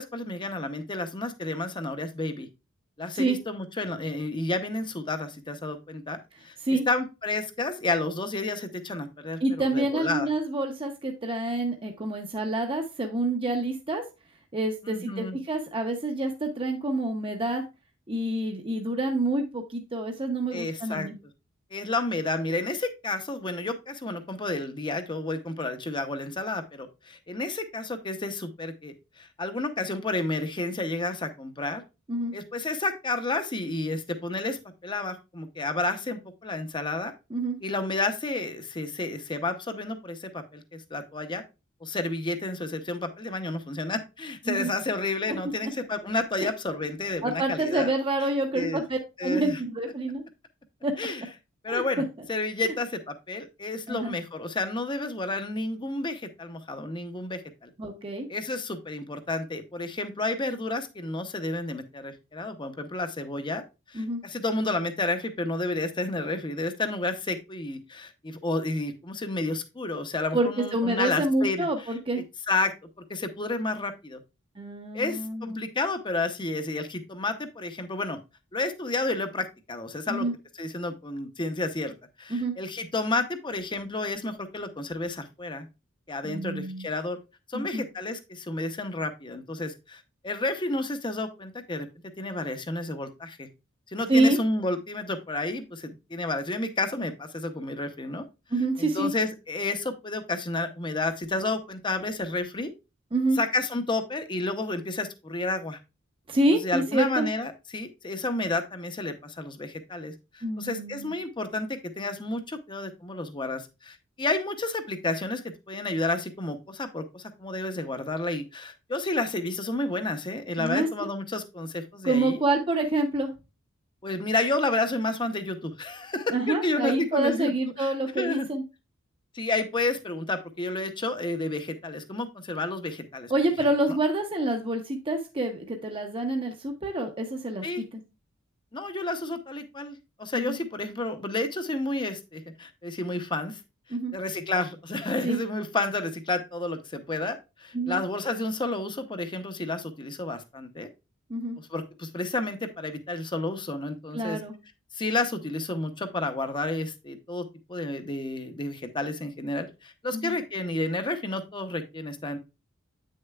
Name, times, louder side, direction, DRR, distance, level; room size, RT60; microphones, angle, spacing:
voice 1, 0.0-2.5 3.0-6.2 6.4-10.3 14.8-15.4 20.5-21.1 21.7-31.8 32.3-37.1 37.6-41.4 41.8-47.9 48.5-48.8 49.2-49.6 51.0-51.2 51.6-52.0 52.3-57.7 58.3-63.6 63.9-71.7 72.2-72.7 73.1-74.2 74.9-78.2 78.5-80.3 80.6-85.7 86.1-87.2 87.5-91.9 92.2-93.5 93.9-98.2 98.8-102.7 103.3-105.8 106.5-122.4 124.0-127.5 127.8-128.5 129.3-133.3 133.6-134.0 137.6-137.8 138.7-143.6 144.1-150.9 151.7-154.4 154.9-162.4, left 2 dB, 25° left, 9 dB, 0.7 m, -31 dB
voice 2, 9.4-14.0 14.5-17.6 18.1-21.2 32.1-32.3 37.3-37.6 44.5-44.7 45.6-45.7 46.4-46.5 47.2-50.2 50.8-50.9 51.7-51.8 52.6-52.7 53.9-54.1 57.8-58.3 63.9-64.2 70.3-72.2 74.6-75.6 80.1-80.3 82.3-82.5 86.2-86.9 87.5-87.8 94.1-94.4 98.5-99.1 103.1-103.4 106.3-107.3 110.4-111.1 120.6-121.1 122.0-123.3 126.3-128.6 133.3-138.0 140.3-140.6 143.9-144.1 145.2-145.4 147.7-148.0 151.3-151.6 154.1-154.5 160.1-160.3, right 2 dB, 25° right, 4 dB, 0.7 m, -27 dB
8.5 x 6.5 x 2.3 m, 0.26 s
head